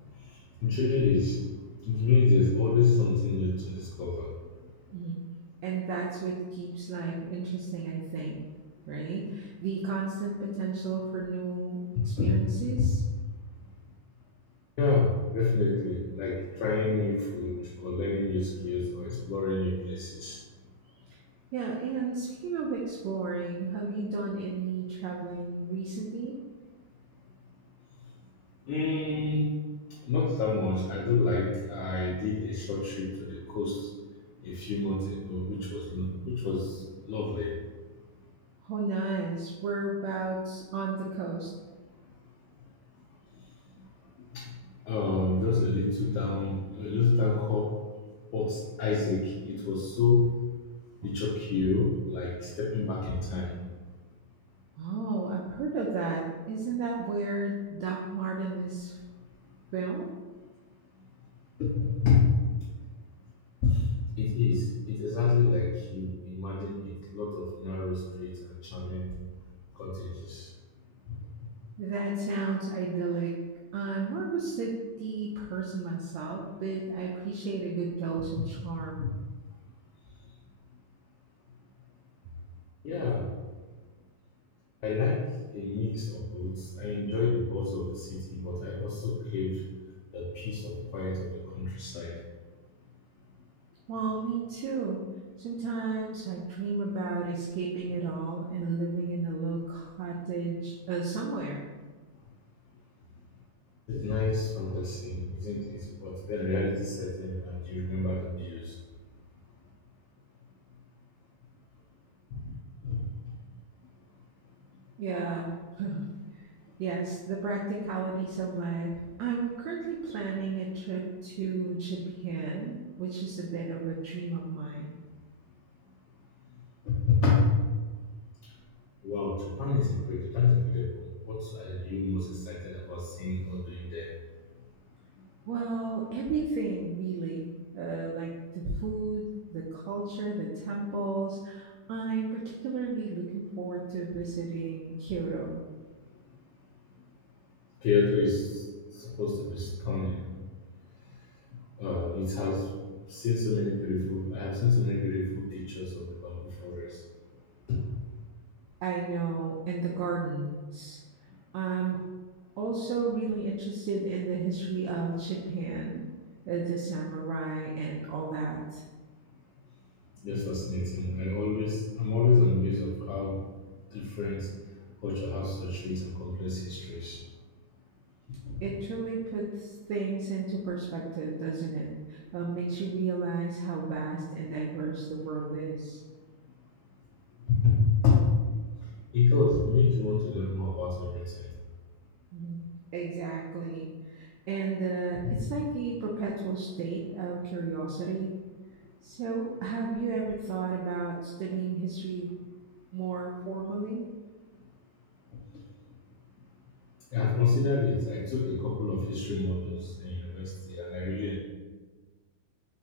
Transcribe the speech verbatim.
It really is. It means there's always something new to discover. Mhm. And that's what keeps life interesting, I think, right? The constant potential for new experiences. Yeah, definitely. Like trying new food or learning new skills or exploring new places. Yeah, and speaking of exploring, have you done any traveling recently? Mm, not that much. I do like I did a short trip to the coast a few months ago, which was which was lovely. Oh, nice. Whereabouts on the coast? Um, just a little town, a little town called Port Isaac. It was so picturesque, like stepping back in time. Oh, I've heard of that. Isn't that where Doc Martin is filmed? It is. It's exactly like you imagine it. Lot of narrow streets and charming cottages. That sounds idyllic. I'm more of a city person myself, but I appreciate a good dose of charm. Yeah, I like a mix of both. I enjoy the buzz of the city, but I also crave the peace of quiet of the countryside. Well, me too. Sometimes I dream about escaping it all and living in a little cottage uh, somewhere. It's nice fantasy, isn't it? But then reality sets in and you remember the bills. Yeah, yes, the practicalities of life. I'm currently planning a trip to Japan, which is a bit of a dream of mine. Wow, Japan is incredible. Japan is incredible. What are you most excited about seeing or doing there? Well, everything really, uh, like the food, the culture, the temples. I'm particularly looking forward to visiting Kyoto. Kyoto is supposed to be stunning. Uh, it has seen so many beautiful. I have seen so many beautiful pictures of the bamboo forest. I know, and the gardens. I'm also really interested in the history of Japan, uh, the samurai, and all that. That's fascinating. I always, I'm always amazed of how different culture have such rich and complex histories. It truly puts things into perspective, doesn't it? Uh, makes you realize how vast and diverse the world is. It does. It makes you want to learn more about everything. Mhm. Exactly. And uh, it's like a perpetual state of curiosity. So, have you ever thought about studying history more formally? I have considered it. I took a couple of history modules in university, and I really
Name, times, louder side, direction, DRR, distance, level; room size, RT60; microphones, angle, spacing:
voice 1, 0.6-1.4 1.9-4.3 12.0-12.5 12.8-12.9 14.8-20.4 28.7-29.5 30.0-33.9 34.4-37.5 44.3-44.4 44.9-47.7 48.3-50.3 51.0-53.5 61.6-62.4 63.6-63.9 64.2-68.3 68.6-69.1 69.8-70.5 71.1-71.2 79.0-79.1 82.8-83.2 84.8-85.2 85.5-89.6 90.1-91.3 91.5-92.1 103.9-108.8 112.3-112.5 112.8-113.1 126.9-127.5 129.0-134.1 147.8-148.6 148.9-150.3 151.8-152.6 153.1-157.0 157.7-157.8 170.2-173.4 173.9-174.5 175.0-177.2 178.5-178.7 187.5-188.3 189.1-191.5 195.2-195.5 207.1-211.4, left 4 dB, 80° left, -4 dB, 2.1 m, -28 dB
voice 2, 4.9-5.2 5.6-8.4 8.9-11.8 12.2-13.0 21.1-21.2 21.5-26.3 38.6-41.5 51.0-51.1 54.8-59.0 59.7-60.1 71.8-73.3 73.7-79.0 93.9-95.0 95.4-101.7 115.0-116.1 116.8-118.9 119.2-125.0 135.5-145.6 158.8-161.0 161.5-162.0 162.6-166.0 166.5-168.8 178.6-186.0 192.3-198.3 199.0-202.4 202.9-204.0, right 4 dB, 90° right, -2 dB, 1.5 m, -33 dB
4.6 x 4.1 x 2.8 m, 1.3 s
omnidirectional pair, 3.6 m